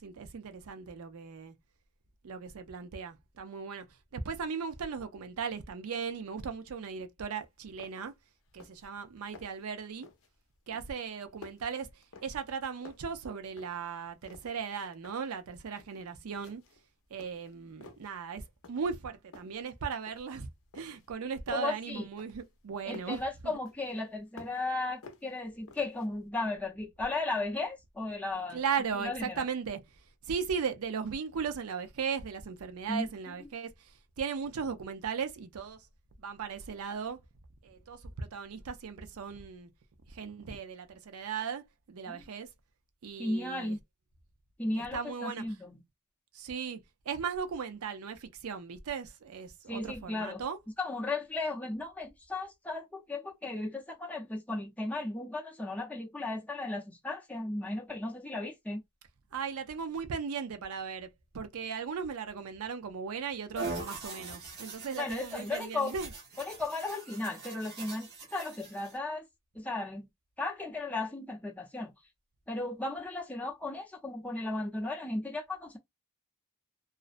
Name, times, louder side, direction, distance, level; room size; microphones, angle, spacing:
voice 1, 0.0-1.5 2.2-3.9 4.1-8.1 8.5-10.1 10.7-16.6 17.1-20.5 20.7-23.6 28.5-29.8 30.2-33.9 34.2-35.8 36.2-37.2 37.6-39.7 40.1-42.5 43.0-43.8 44.7-45.4 46.3-46.8 47.1-50.6 59.3-61.1 61.3-66.1, right 6 dB, 85° right, 0.5 m, -37 dB
sound 1, 7.3-7.4 7.8-8.2 8.5-8.9 9.2-9.7 10.0-10.3 10.7-12.6 12.8-13.9 14.2-15.4 15.8-16.0 16.4-16.8 17.2-18.1 18.6-19.0 19.3-20.4 20.7-23.2 23.6-24.7 25.0-26.1, left 3 dB, 65° left, 0.5 m, -53 dB
voice 2, 21.5-22.1 22.9-28.6 28.9-29.4 32.9-33.3 42.1-42.2 43.2-43.8 44.6-45.8 49.7-50.4 50.8-58.8 65.0-65.9 66.4-69.3 69.5-70.1 70.4-71.9 72.5-75.8, left 2 dB, 5° left, 0.5 m, -35 dB
sound 2, 63.6-69.0, right 3 dB, 50° right, 0.9 m, -43 dB
2.5 x 2.0 x 2.4 m
head